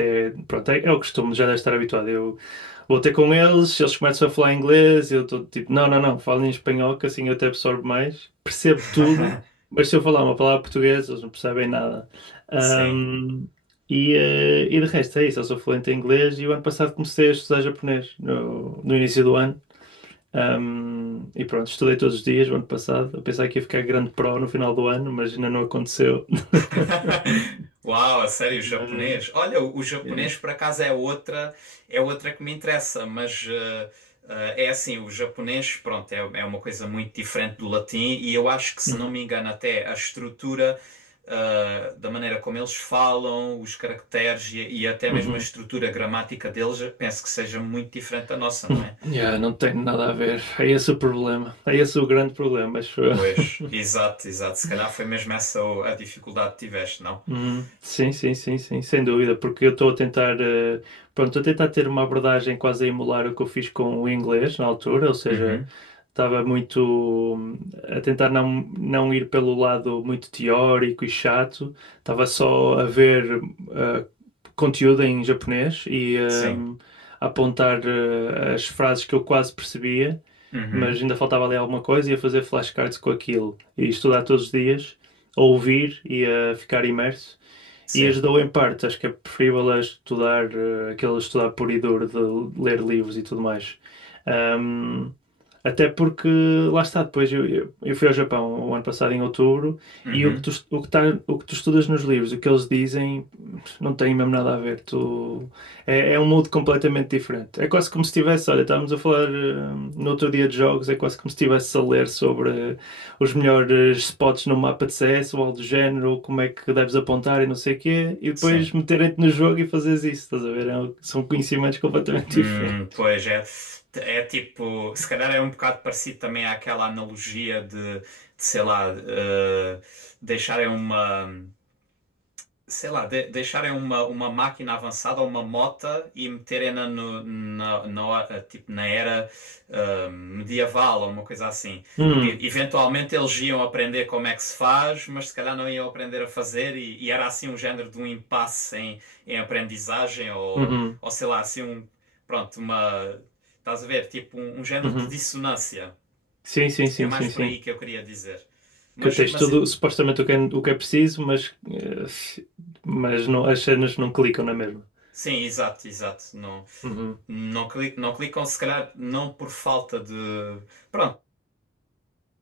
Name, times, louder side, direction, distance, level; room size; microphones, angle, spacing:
voice 1, 0.0-9.3 9.7-13.5 13.9-19.6 20.3-27.1 28.7-29.2 30.0-30.3 38.9-39.1 45.1-45.4 48.7-53.3 53.6-53.7 54.6-54.8 57.3-65.6 66.2-74.0 74.6-76.7 77.0-80.2 80.7-83.5 83.8-84.9 85.4-87.3 87.6-95.1 95.6-122.7 142.0-142.4 150.5-150.9 154.8-155.1 156.5-157.5 159.0-164.8 166.8-167.2, equal, 30° right, 1.0 m, -21 dB
voice 2, 8.8-9.4 12.6-13.0 26.5-27.6 27.8-33.9 34.2-48.9 53.1-57.2 57.5-57.6 65.3-65.7 76.3-76.6 80.5-81.0 87.9-88.1 100.0-100.4 118.4-118.6 122.3-131.5 132.7-150.7 151.0-151.8 152.3-153.2 153.7-155.9 157.0-158.4 159.0-159.5 165.1-166.9 167.3-171.1, right 1 dB, 55° right, 1.4 m, -26 dB
3.2 x 2.6 x 2.4 m
head